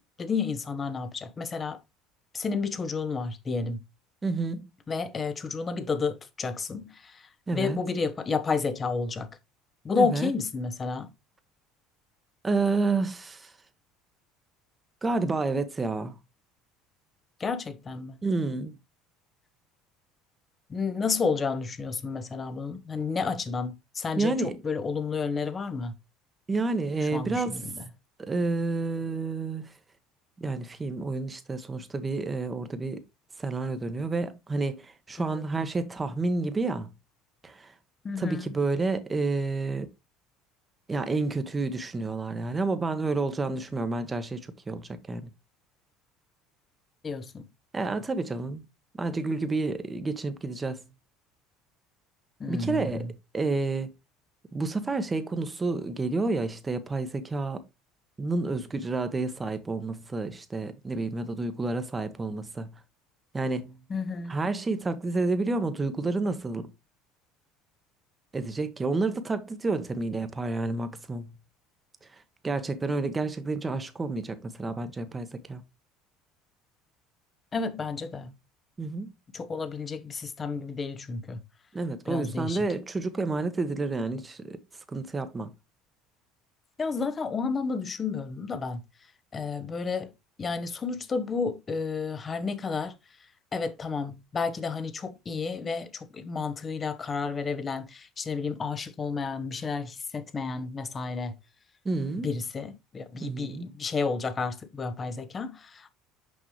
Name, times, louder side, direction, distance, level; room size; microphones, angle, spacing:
voice 1, 0.2-1.8 2.3-3.8 4.9-9.3 9.8-11.1 17.4-18.2 20.7-25.9 27.1-27.8 35.3-35.4 38.0-38.5 47.0-47.4 52.4-53.1 63.9-64.4 77.5-78.3 79.3-81.4 82.1-82.6 86.8-88.8 89.3-90.1 90.4-93.0 93.5-101.3 102.2-105.9, left 4 dB, 30° left, 1.0 m, -31 dB
voice 2, 4.2-4.7 7.5-7.8 9.9-10.3 12.4-13.5 15.0-16.2 18.2-18.7 24.2-24.6 26.5-27.6 28.2-29.6 30.4-33.0 33.4-36.9 37.4-37.7 38.2-39.9 40.9-45.3 47.7-48.6 49.0-50.8 52.5-53.1 53.3-53.9 54.5-57.6 58.2-62.7 63.3-63.8 64.3-66.7 68.3-71.3 72.4-75.6 78.8-79.1 81.7-84.6 84.9-85.5 101.8-102.3 103.2-103.7, right 3 dB, 20° right, 1.1 m, -29 dB
6.4 x 5.3 x 3.1 m
supercardioid pair, 100°, 0 cm